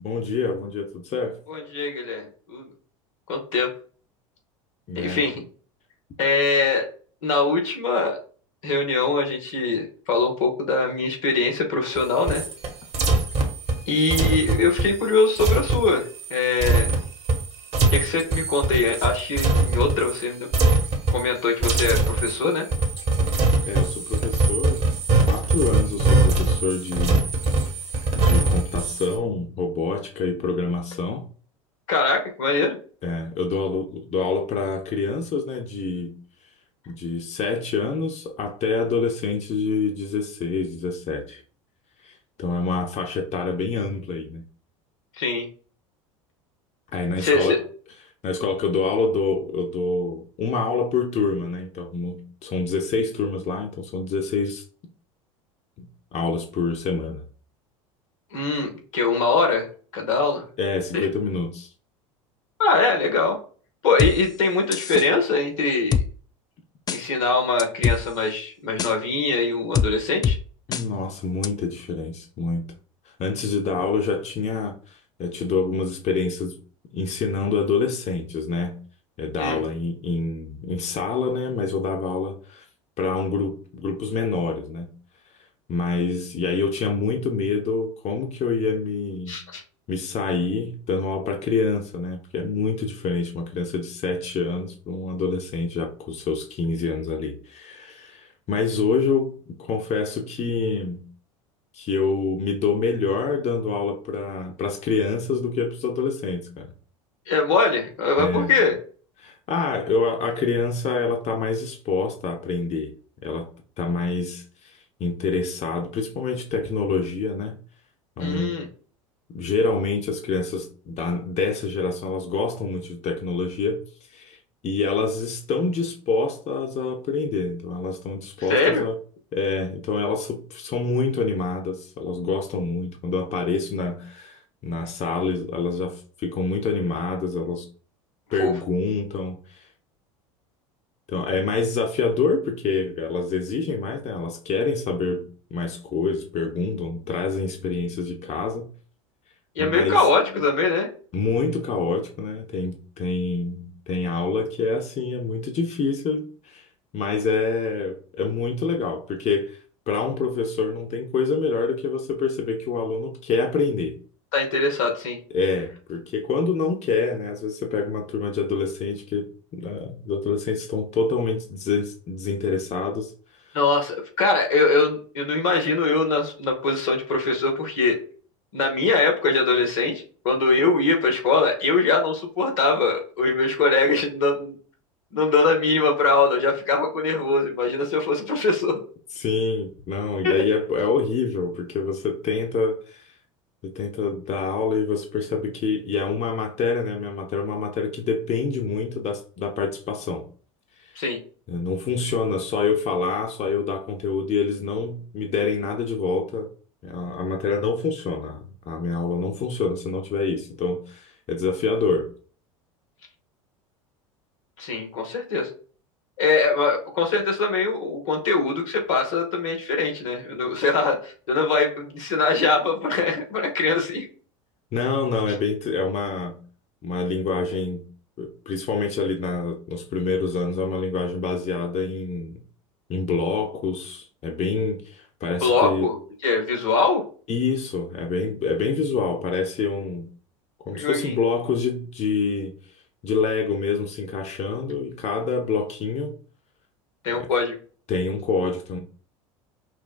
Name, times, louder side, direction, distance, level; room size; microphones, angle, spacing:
voice 1, 0.0-1.4 4.9-5.2 23.7-27.2 28.1-31.3 33.0-36.2 36.9-41.4 42.0-42.1 42.4-44.4 46.9-47.6 48.2-54.6 55.8-57.2 60.6-61.7 70.7-72.7 73.2-74.7 75.2-76.6 76.9-78.8 79.2-82.6 83.0-84.9 85.7-89.4 89.9-101.1 101.7-106.7 108.2-108.6 109.2-112.9 113.2-113.5 113.8-114.4 115.0-117.6 118.2-118.6 119.3-123.8 124.1-124.4 124.6-129.0 129.3-137.7 138.3-139.6 141.1-148.7 149.6-150.0 151.1-156.7 156.9-159.6 159.9-164.0 165.3-173.1 189.2-193.1 193.6-200.2 201.5-206.5 206.8-212.1 224.7-226.4 226.8-227.9 228.2-232.4 232.9-235.9 237.3-240.1 240.7-242.6 243.0-246.1 247.1-247.3 247.9-248.8, left 4 dB, 40° left, 0.9 m, -26 dB
voice 2, 1.5-2.6 3.3-3.7 4.9-5.4 6.2-6.9 7.2-8.2 8.6-12.4 13.9-17.0 17.9-20.5 21.1-22.6 31.9-32.8 45.2-45.5 47.2-47.6 58.3-59.7 59.9-60.5 60.9-61.1 62.6-63.4 63.8-66.0 66.9-70.4 79.4-79.6 89.3-89.6 107.3-108.7 118.2-118.7 128.5-128.8 138.4-138.5 149.5-150.9 164.3-165.2 173.5-178.0 178.5-184.5 185.1-188.8 190.2-190.3 200.9-201.2 214.6-215.5 216.2-224.1 235.4-236.0 236.2-237.0 240.7-241.1 247.0-247.6, left 4 dB, 75° left, 1.3 m, -22 dB
sound 1, 12.0-20.2 20.5-21.3 21.6-29.1, right 2 dB, 40° right, 1.3 m, -22 dB
sound 2, 64.0-64.1 64.7-65.1 65.9-66.1 66.9-67.0 67.6-68.0 68.8-68.9 69.7-69.9 70.2-70.4 70.7-70.8 71.4-71.5, left 7 dB, 25° left, 0.3 m, -22 dB
6.0 x 2.3 x 2.3 m
hypercardioid pair, 80°, 17 cm